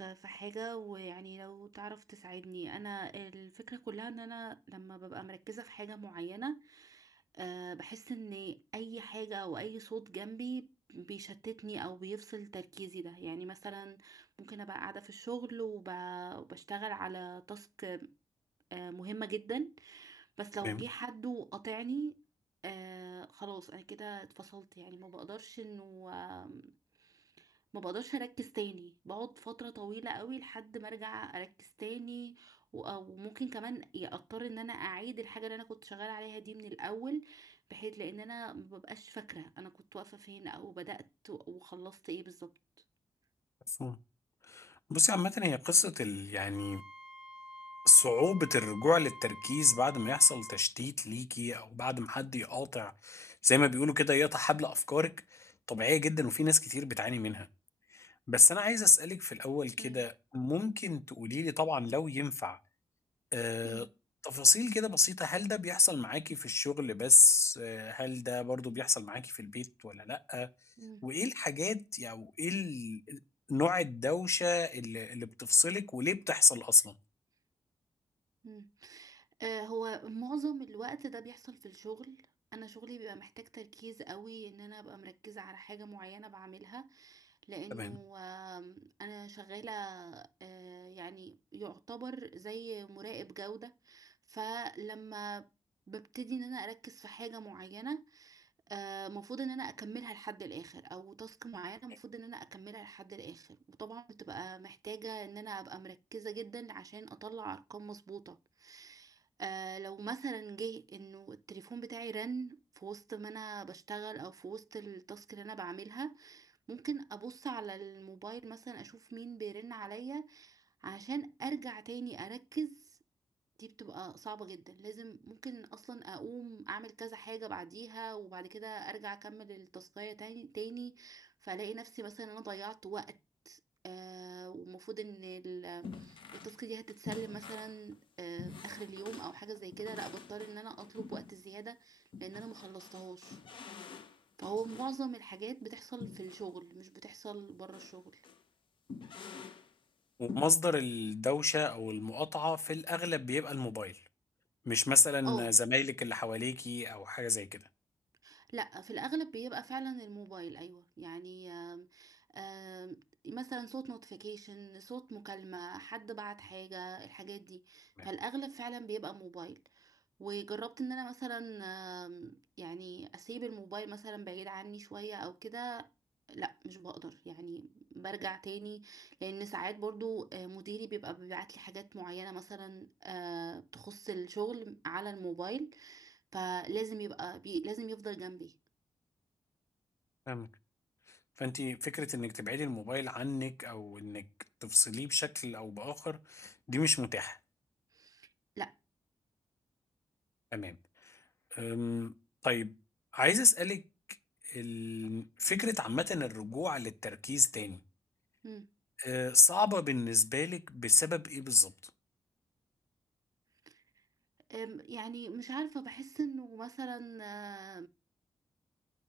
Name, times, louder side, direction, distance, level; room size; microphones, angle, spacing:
voice 1, 0.0-18.1 18.7-22.2 22.6-26.7 27.0-42.5 59.8-60.0 63.6-63.9 70.8-71.1 78.4-82.2 82.5-95.5 95.9-122.9 123.6-133.2 133.5-143.4 144.4-148.2 155.2-155.5 158.2-175.9 176.3-188.5 197.9-198.3 198.6-198.7 208.4-208.7 213.7-213.8 214.5-217.9, right 5 dB, 40° right, 0.5 m, -43 dB
voice 2, 44.4-46.8 47.8-57.5 57.9-62.6 63.3-63.9 64.2-70.5 71.0-73.2 73.5-76.9 87.7-88.0 150.2-154.0 154.7-157.6 168.0-168.1 190.3-190.5 191.1-194.2 194.6-197.4 200.5-200.8 201.0-201.2 201.5-202.1 202.4-202.7 203.1-203.8 204.4-207.8 209.0-211.7, left 4 dB, 30° left, 0.4 m, -30 dB
Wind instrument woodwind instrument, 46.5-50.6, equal, 5° right, 0.8 m, -48 dB
sound 1, 135.8-136.6 136.9-141.6 142.1-145.0 146.0-146.5 146.8-146.9 147.7-148.0 148.2-148.4 148.9-149.7 150.3-150.5, left 5 dB, 65° left, 0.7 m, -48 dB
9.4 x 5.5 x 5.5 m
wide cardioid pair, 165°, 9 cm